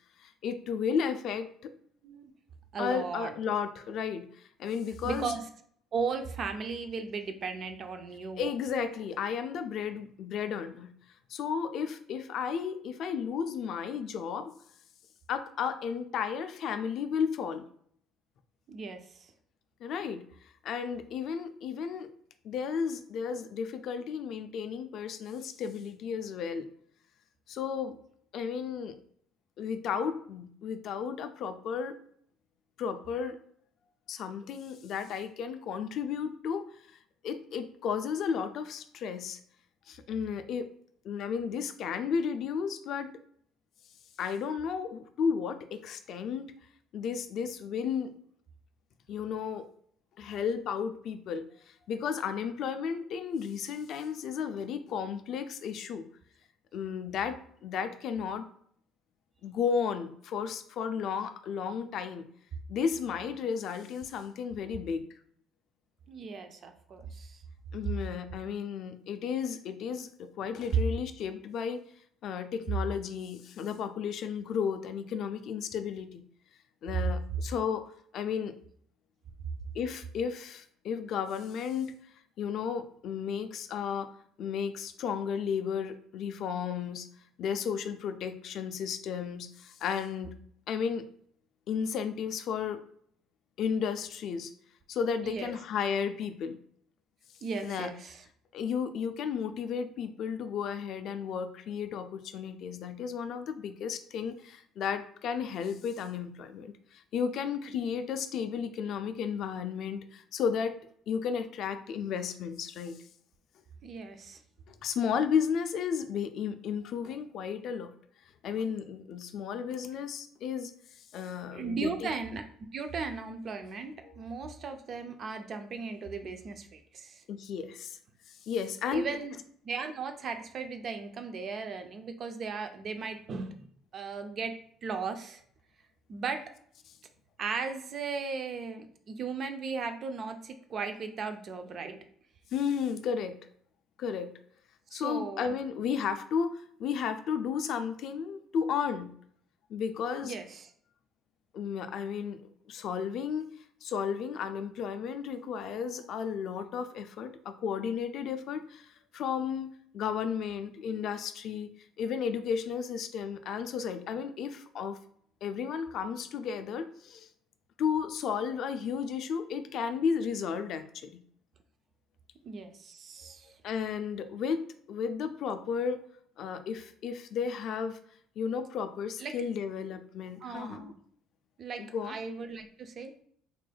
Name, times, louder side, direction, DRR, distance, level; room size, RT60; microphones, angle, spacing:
voice 1, 0.2-1.7 2.8-5.3 8.4-10.9 11.3-14.5 15.3-17.6 19.8-20.2 20.6-22.1 22.4-26.7 27.5-28.0 28.3-29.0 29.6-31.9 32.8-33.4 34.1-36.6 37.2-39.4 39.9-40.7 41.0-43.1 44.2-46.5 46.9-48.1 49.1-49.7 50.2-51.4 51.9-56.0 56.7-58.5 59.4-62.2 62.7-65.0 67.7-71.8 72.2-76.2 76.8-78.5 79.7-81.9 82.4-84.1 84.4-87.1 87.4-90.3 90.7-91.1 91.7-92.8 93.6-94.5 94.9-96.6 97.6-97.9 98.5-110.8 111.1-113.0 114.7-117.9 118.4-120.7 121.1-122.1 124.0-124.1 127.3-128.0 128.3-129.1 142.5-143.4 144.0-144.3 144.9-149.1 149.7-150.3 151.5-152.4 152.7-153.5 153.8-161.7 162.0-165.0 165.4-167.3 167.8-171.2 173.6-174.6 174.9-176.0 176.4-178.0 178.4-180.9 181.8-182.2, left 7 dB, 50° left, 9 dB, 0.3 m, -33 dB
voice 2, 2.7-3.3 5.0-5.4 5.9-8.5 18.7-19.3 66.1-67.4 95.2-95.5 97.4-98.2 113.8-114.4 121.5-122.4 122.7-127.2 128.9-129.4 129.6-133.6 133.9-134.5 134.8-135.4 136.1-136.4 137.4-142.1 144.9-145.5 150.2-150.7 172.4-173.5 179.2-179.3 180.4-180.9 181.6-183.1, right 4 dB, 35° right, 7 dB, 0.4 m, -37 dB
4.0 x 3.3 x 2.2 m, 0.64 s
cardioid pair, 155°, 0 cm